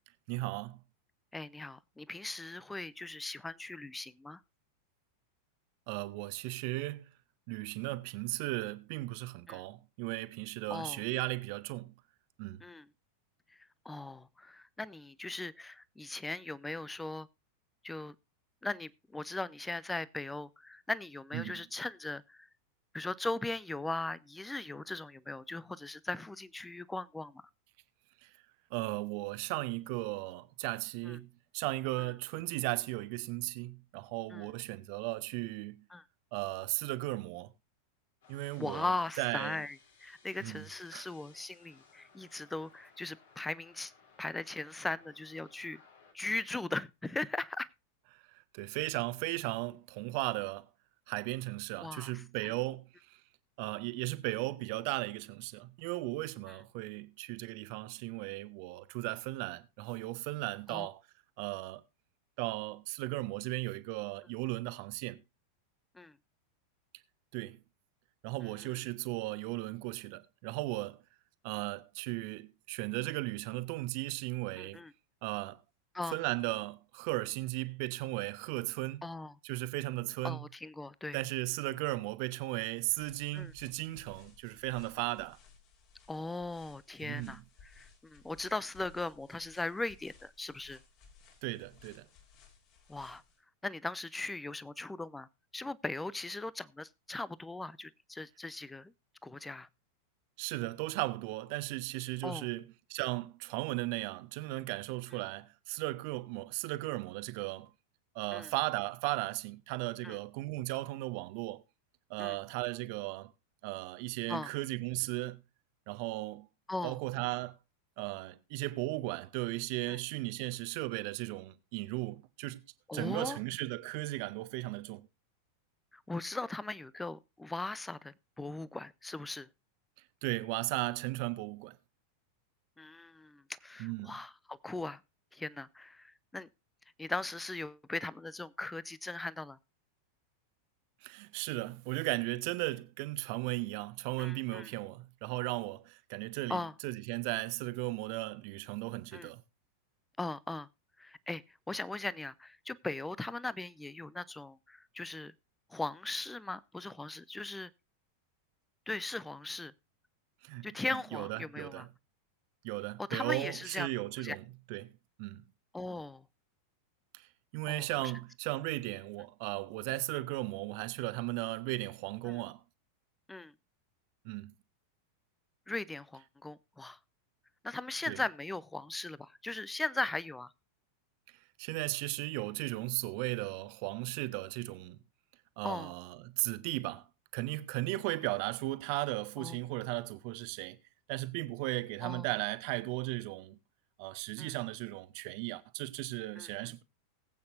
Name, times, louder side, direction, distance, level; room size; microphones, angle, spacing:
voice 1, 0.3-0.8 5.9-7.1 7.5-11.9 12.4-12.6 21.3-21.7 28.2-28.3 28.7-35.9 36.3-37.5 38.3-38.9 39.2-39.6 40.4-40.6 40.9-41.1 48.1-50.7 51.1-53.2 53.6-61.0 61.4-61.8 62.4-65.2 67.3-67.6 68.2-71.0 71.4-74.8 75.2-75.6 76.1-79.1 79.4-80.4 81.1-85.4 87.0-87.4 91.4-92.1 100.4-107.7 108.1-111.6 112.1-113.3 113.6-115.4 115.9-116.5 116.8-117.6 118.0-122.6 122.9-125.1 130.2-131.8 133.8-134.2 141.0-149.4 160.4-160.7 161.1-161.9 162.6-164.9 165.2-165.4 167.1-167.3 167.5-172.6 174.2-174.5 178.1-178.2 181.6-185.0 185.6-187.1 187.3-190.8 191.1-193.6 194.0-196.8, right 20 dB, 45° right, 1.0 m, -36 dB
voice 2, 1.3-4.4 9.5-9.6 10.7-11.0 12.6-12.8 13.5-17.3 17.8-18.2 18.6-22.5 22.9-27.4 31.0-31.2 32.0-32.1 34.3-34.5 35.9-36.0 38.6-43.9 44.2-45.8 46.1-47.7 51.8-52.5 56.5-56.6 60.7-60.9 65.9-66.2 68.6-68.8 74.6-74.9 75.9-76.2 79.0-79.3 80.2-81.2 83.3-83.5 86.1-90.8 92.9-93.2 93.6-95.3 95.5-98.9 99.2-99.7 102.2-102.5 105.1-105.2 108.3-108.5 110.0-110.2 112.2-112.4 114.3-114.5 116.7-117.0 119.9-120.0 122.9-123.4 125.9-129.5 132.8-135.0 135.3-136.5 137.0-139.6 144.2-144.7 146.5-146.7 149.1-149.3 150.2-150.7 151.0-155.3 155.7-157.7 158.9-159.7 160.6-161.9 163.0-163.9 164.2-164.4 165.7-166.3 167.7-168.1 172.2-172.4 173.3-173.5 175.7-177.0 177.6-180.5 185.6-185.9 189.4-189.6 192.0-192.2 194.4-194.6 196.4-196.7, left 2 dB, 10° left, 0.7 m, -39 dB
sound 1, 38.2-46.1, left 5 dB, 60° left, 3.2 m, -62 dB
sound 2, 82.8-93.4, left 5 dB, 45° left, 3.8 m, -60 dB
20.0 x 8.6 x 2.6 m
figure-of-eight pair, 90°, 0 cm